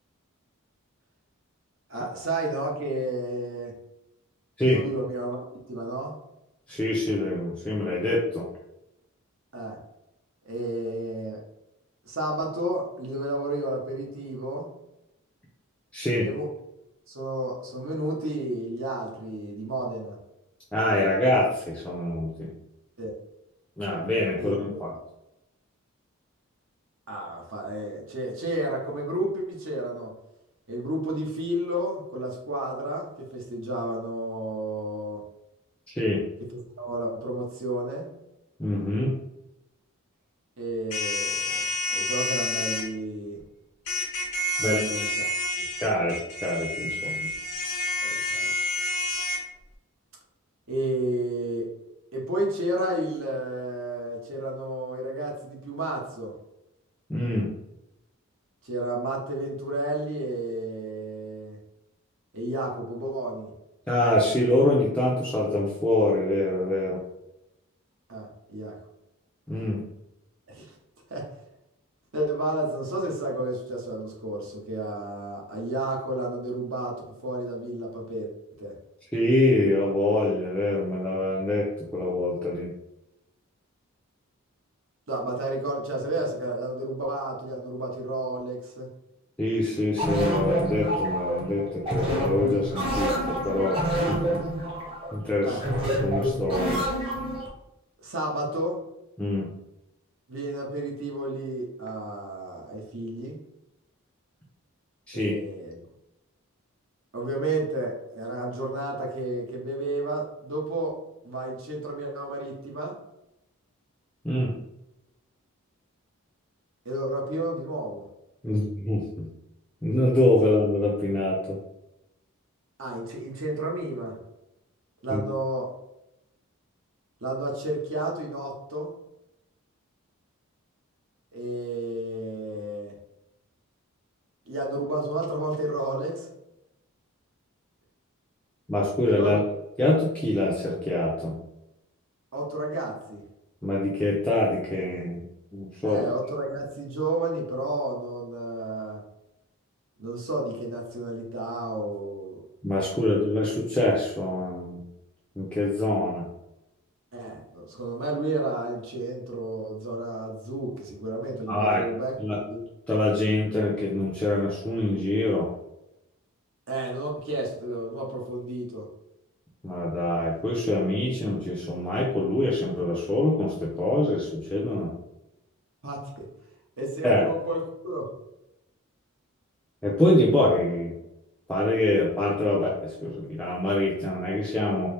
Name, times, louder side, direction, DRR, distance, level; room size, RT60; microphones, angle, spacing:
voice 1, 1.9-3.7 4.7-6.1 9.5-9.8 10.5-11.4 12.0-14.7 16.2-16.5 17.1-20.2 23.0-23.1 24.4-24.8 27.1-30.1 30.7-35.2 36.5-38.1 40.6-43.4 44.6-45.3 45.6-45.7 48.0-48.5 50.7-51.7 52.1-56.3 58.6-61.6 62.3-63.5 68.1-68.8 70.5-70.7 71.1-71.3 72.1-78.3 78.6-78.8 85.1-88.9 95.4-95.6 98.0-98.8 100.3-103.4 105.1-105.9 107.1-111.0 111.2-112.9 116.8-118.0 122.8-124.2 125.0-125.7 127.2-128.9 131.3-132.9 134.5-136.3 139.2-139.4 142.3-143.2 145.8-149.0 150.0-152.4 153.0-153.1 157.1-162.2 162.5-162.6 166.7-168.9 175.8-176.3 176.8-178.1, right 1 dB, 60° right, -1 dB, 0.9 m, -31 dB
voice 2, 6.7-8.5 15.9-16.3 20.7-22.5 23.8-24.9 35.9-36.2 38.6-39.1 44.6-44.8 45.8-47.3 57.1-57.5 63.9-67.0 69.5-69.8 79.1-82.7 89.4-93.8 94.1-94.4 95.1-95.6 96.0-96.9 99.2-99.5 105.1-105.3 114.2-114.5 118.4-119.3 119.8-121.6 125.1-125.2 138.7-139.4 139.8-141.4 143.6-146.0 152.6-154.8 155.4-156.3 161.5-161.8 162.2-162.4 162.9-165.5 169.6-175.0 177.0-177.2 179.8-181.0 181.5-184.9, left 1 dB, 5° left, -6 dB, 0.5 m, -25 dB
sound 1, 40.9-42.8 43.9-49.4, left 1 dB, 90° left, 0.8 m, -29 dB
sound 2, 90.0-97.5, equal, 25° right, 0.9 m, -28 dB
4.3 x 2.0 x 3.3 m, 0.87 s
head